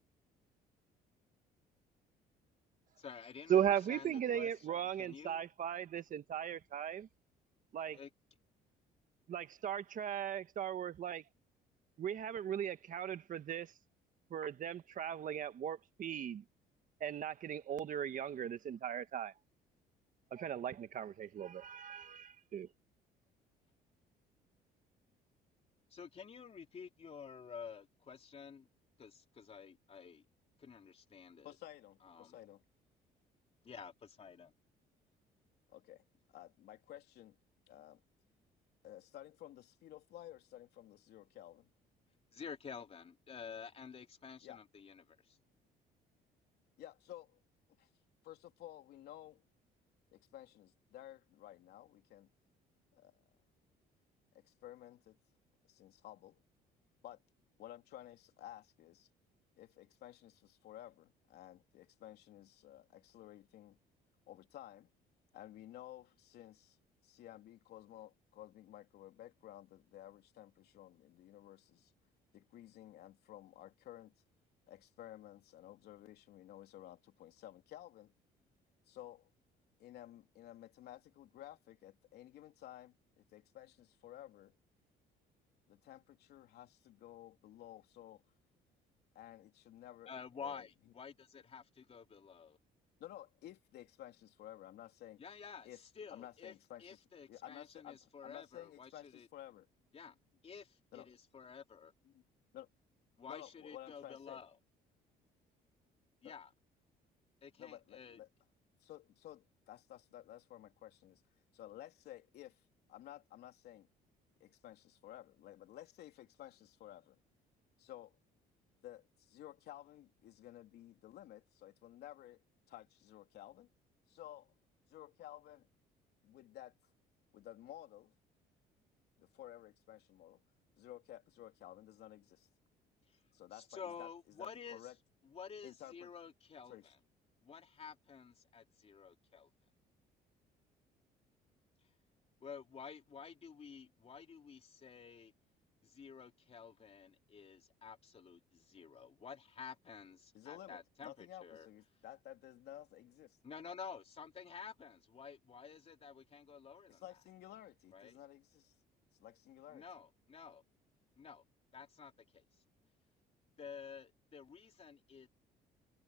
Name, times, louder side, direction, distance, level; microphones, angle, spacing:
voice 1, 3.0-5.4 7.9-8.1 25.9-28.7 29.0-30.2 30.6-31.6 32.0-32.4 33.6-34.5 42.3-45.4 90.1-92.6 95.2-96.5 96.8-99.3 99.9-100.1 100.4-100.7 100.9-101.9 103.2-104.5 106.2-106.5 107.4-108.2 133.5-134.9 135.2-136.7 137.4-139.5 142.4-145.3 145.8-151.7 153.4-157.0 157.9-158.2 159.7-160.6 161.2-161.4 161.7-162.4 163.6-165.3, left 6 dB, 35° left, 2.9 m, -51 dB
voice 2, 3.5-7.1 7.7-8.0 9.3-11.2 12.0-13.7 14.3-16.4 17.0-19.3 20.3-22.7, right 9 dB, 50° right, 1.6 m, -37 dB
voice 3, 31.4-32.6 35.7-36.0 36.3-37.4 37.7-38.0 38.8-41.7 44.4-44.6 46.8-47.4 47.8-47.9 48.2-49.4 50.1-52.3 52.9-53.1 54.3-55.2 55.6-56.4 57.0-57.2 57.6-59.1 59.6-63.8 64.3-64.9 65.3-66.8 67.0-71.9 72.3-74.1 74.7-78.1 78.9-79.3 79.8-84.5 85.7-88.2 89.1-90.1 90.4-90.7 93.0-95.2 95.6-95.8 96.1-99.7 100.9-101.0 102.5-102.7 103.3-104.4 106.2-106.3 107.6-108.3 108.8-111.2 111.5-112.6 112.9-113.9 114.4-117.2 117.8-118.2 118.8-123.7 124.1-124.5 124.9-125.7 126.2-126.7 127.3-128.1 129.2-130.4 130.8-132.5 133.3-134.1 134.4-134.9 135.6-136.1 136.7-136.9 150.3-153.4 156.9-158.7 159.2-159.9, left 13 dB, 70° left, 3.2 m, -54 dB
cardioid pair, 110°, 17 cm